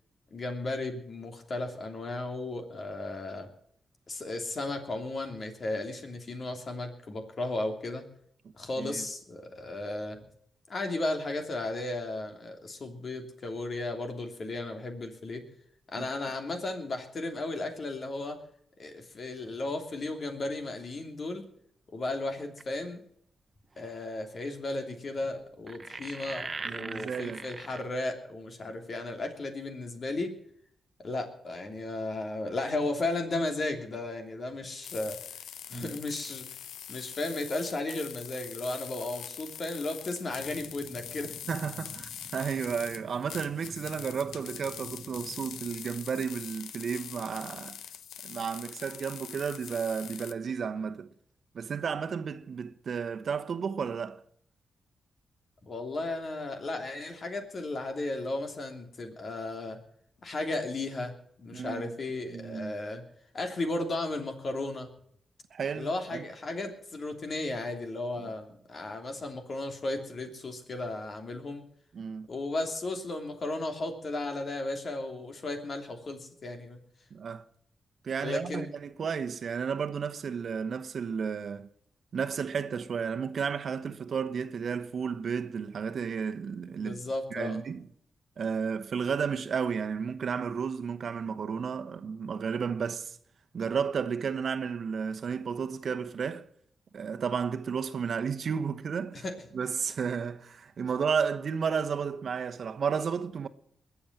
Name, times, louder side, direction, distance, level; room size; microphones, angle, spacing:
voice 1, 0.3-3.5 4.1-8.0 8.5-10.2 10.7-15.4 15.9-18.4 18.8-21.5 21.9-23.0 23.8-30.3 31.0-35.2 35.7-36.5 36.9-41.3 55.6-59.8 60.2-61.1 61.4-63.0 63.3-64.9 65.7-71.6 72.3-76.8 78.2-78.7 86.8-87.6 99.2-99.3, left 2 dB, 55° left, 3.0 m, -35 dB
sound 1, 22.6-22.8 23.8-24.0 25.7-27.8, right 4 dB, 40° right, 1.1 m, -39 dB
voice 2, 26.6-27.5 35.7-36.0 41.5-47.8 48.2-51.1 51.5-54.2 61.5-61.8 62.3-62.8 65.5-66.2 68.2-68.3 71.9-72.3 77.1-77.4 78.0-81.7 82.1-87.0 87.3-87.9 88.4-93.2 93.5-96.5 96.9-99.2 99.5-103.5, right 6 dB, 65° right, 1.0 m, -32 dB
sound 2, 34.8-50.3, left 9 dB, 85° left, 0.6 m, -44 dB
sound 3, 40.2-45.7, right 1 dB, 5° right, 2.6 m, -51 dB
21.5 x 7.2 x 7.4 m
supercardioid pair, 50°, 0 cm